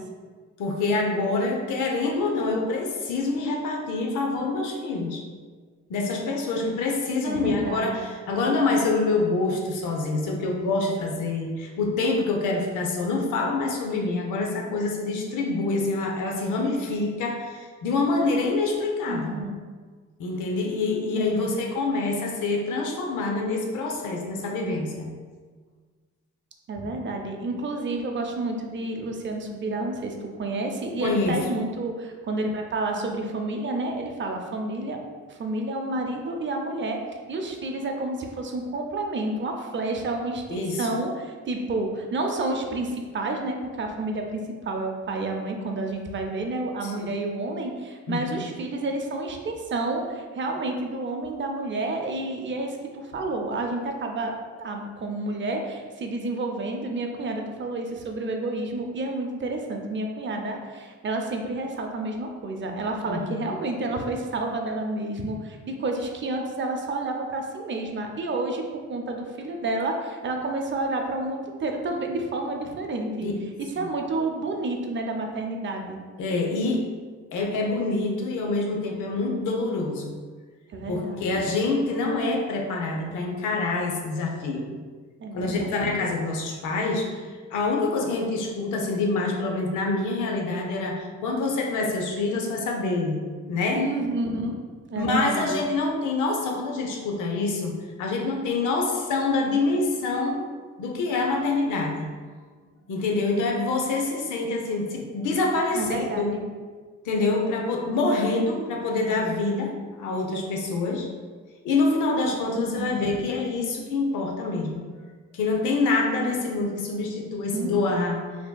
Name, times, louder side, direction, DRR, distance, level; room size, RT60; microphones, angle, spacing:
voice 1, 0.6-5.2 5.9-19.4 20.2-25.1 31.0-31.4 40.5-40.9 46.8-47.1 48.1-48.4 63.1-63.4 73.2-73.3 73.8-73.9 76.2-76.8 77.3-80.1 80.9-84.7 85.3-93.2 93.5-93.8 95.0-100.5 100.8-102.1 102.9-106.3 107.0-111.1 111.6-114.8 115.3-118.2, left 3 dB, 85° left, 1 dB, 0.7 m, -26 dB
voice 2, 7.3-7.9 19.1-19.6 21.1-21.6 26.7-35.0 35.3-37.0 37.3-54.3 54.6-68.6 68.9-73.3 73.8-76.0 80.7-81.4 85.2-85.8 93.7-94.6 94.9-95.6 105.7-106.4 112.5-112.9 117.5-117.7, right 2 dB, 40° right, 3 dB, 0.5 m, -30 dB
4.3 x 2.8 x 2.2 m, 1.5 s
cardioid pair, 90°, 30 cm